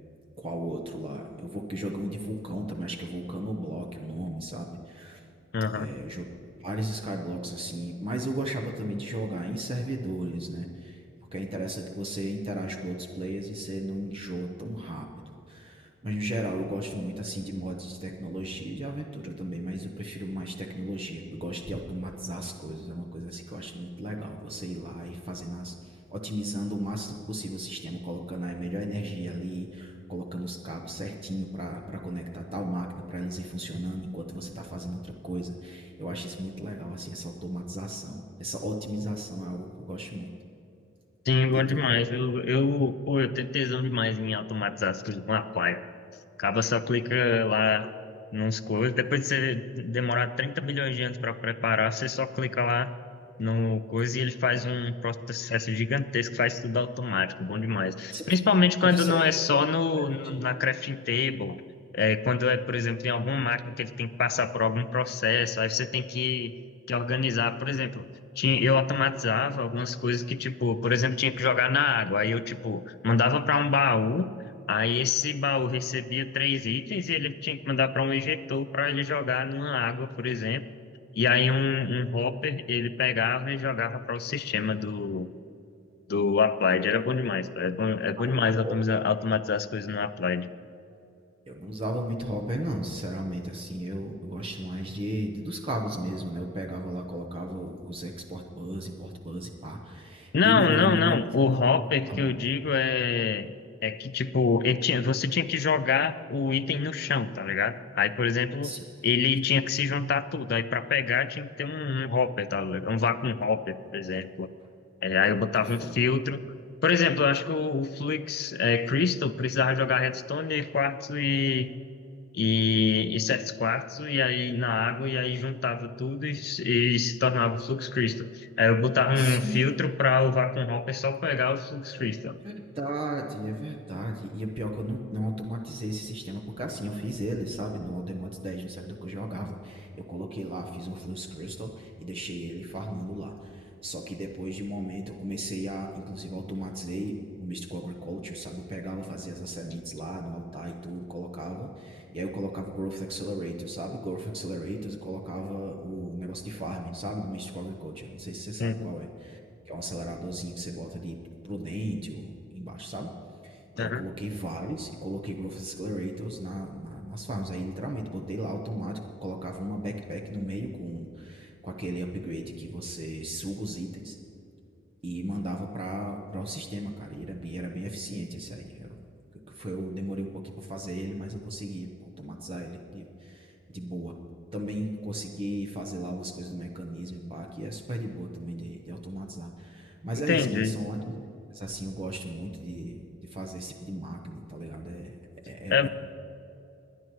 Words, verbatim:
Qual outro lá? Eu vou jogando de vulcão também, acho que é Vulcanoblock o nome, sabe? Aham. É, jo- vários Skyblocks assim, mas eu gostava também de jogar em servidores, né? Porque é interessante que você interage com outros players e você não enjoa tão rápido. Mas no geral eu gosto muito assim de mods de tecnologia e de aventura também, mas eu prefiro mais tecnologia. Eu gosto de automatizar as coisas, é uma coisa assim que eu acho muito legal. Você ir lá e fazendo as, otimizando o máximo possível o sistema, colocando a melhor energia ali, colocando os cabos certinho para conectar tal máquina para eles ir funcionando enquanto você está fazendo outra coisa. Eu acho isso muito legal, assim, essa automatização, essa otimização é algo que eu gosto muito. Sim, E bom tu? demais. Eu, eu, pô, eu tenho tesão demais em automatizar as coisas com Aquire. Acaba só clica lá nos coisas. Depois de você demorar trinta bilhões de anos para preparar, você só clica lá no coisa e ele faz um processo gigantesco, faz tudo automático. Bom demais. Principalmente quando não é Você, só no, no- na crafting table. É, quando é, por exemplo, em alguma máquina que ele tem que passar por algum processo, aí você tem que, que organizar. Por exemplo, tinha, eu automatizava algumas coisas que, tipo, por exemplo, tinha que jogar na água. Aí eu, tipo, mandava para um baú. Aí esse baú recebia três itens e ele tinha que mandar para um injetor para ele jogar numa água, por exemplo. E aí um, um hopper ele pegava e jogava para o sistema do, do Applied. Era bom demais, cara. É bom, é bom demais automatizar, automatizar as coisas no Applied. eu não usava muito hopper não, sinceramente, assim, eu, eu gosto mais de, de- dos cabos mesmo, né? Eu pegava lá, colocava os export bus, import bus e pá. E Não, no, não, não. no, O hopper que eu ah, digo é, é que, tipo, ele tinha, você tinha que jogar o item no chão, tá ligado? Aí, por exemplo, sim. ele tinha que se juntar tudo. Aí, para pegar, tinha que ter um, um hopper, tá ligado? Um vacuum hopper, por exemplo. É, aí eu botava um filtro. Por exemplo, eu acho que o, o Flux é, Crystal precisava jogar redstone, quartzo e, e, e sete quartzo, e aí na água, e aí juntava tudo e, se- e se tornava o Flux Crystal. Aí eu botava um Sim, filtro para o Vacuum Hopper só pegar o Flux Crystal. é verdade, é verdade. E o pior é que eu não, não automatizei esse sistema, porque assim, eu fiz ele, sabe, no Aldemods dez, no servidor que eu jogava. Eu coloquei lá, fiz um Flux Crystal e deixei ele farmando lá. Só que depois de um momento eu comecei a, inclusive automatizei o Mystical Agriculture, sabe? Eu pegava, fazia as sementes lá no altar e tudo, colocava. E aí eu colocava o Growth Accelerator, sabe? Growth Accelerators e colocava o negócio de farming, sabe? Do Mystical Agriculture. Não sei se você sabe Hum, qual é. Que é um aceleradorzinho que você bota de prudente ou embaixo, sabe? E aí eu aham. coloquei vários e coloquei Growth Accelerators na, na- nas farms. Aí literalmente botei lá automático, colocava uma backpack no meio com, com aquele upgrade que você suga os itens e mandava para o sistema, cara. E era bem, era bem eficiente esse aí. Eu, foi, eu demorei um pouquinho para fazer ele, mas eu consegui automatizar ele de, de boa. Também consegui fazer lá umas coisas do mecanismo e pá, que é super de boa também de, de automatizar. Mas é isso, mano. Entendi. São mas assim, eu gosto muito de, de fazer esse tipo de máquina, tá ligado? É, é, É, é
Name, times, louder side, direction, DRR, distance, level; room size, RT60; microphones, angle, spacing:
voice 1, 0.4-5.2 5.7-6.3 6.6-11.0 11.3-15.1 15.5-40.3 41.5-41.8 58.1-58.2 58.8-59.2 59.9-60.0 87.8-88.7 91.5-101.2 102.1-102.2 108.6-108.8 114.0-114.2 115.6-115.9 129.1-129.6 132.4-159.4 159.7-161.2 161.4-163.1 163.4-174.2 175.0-179.0 179.5-184.1 184.5-191.1 191.5-195.2 195.5-195.9, right 1 dB, 30° right, 2 dB, 0.8 m, -35 dB
voice 2, 5.5-5.9 41.3-45.8 46.4-47.9 48.3-52.9 53.4-61.6 61.9-66.5 66.9-68.1 68.4-74.3 74.7-80.6 81.2-85.3 86.1-90.5 100.3-103.5 103.8-108.7 109.0-114.5 115.0-116.4 116.8-121.7 122.3-132.4 158.6-158.9 163.8-164.0 190.2-190.7 195.7-195.9, left 5 dB, 50° left, 14 dB, 0.4 m, -26 dB
27.5 x 11.0 x 3.1 m, 2.7 s
head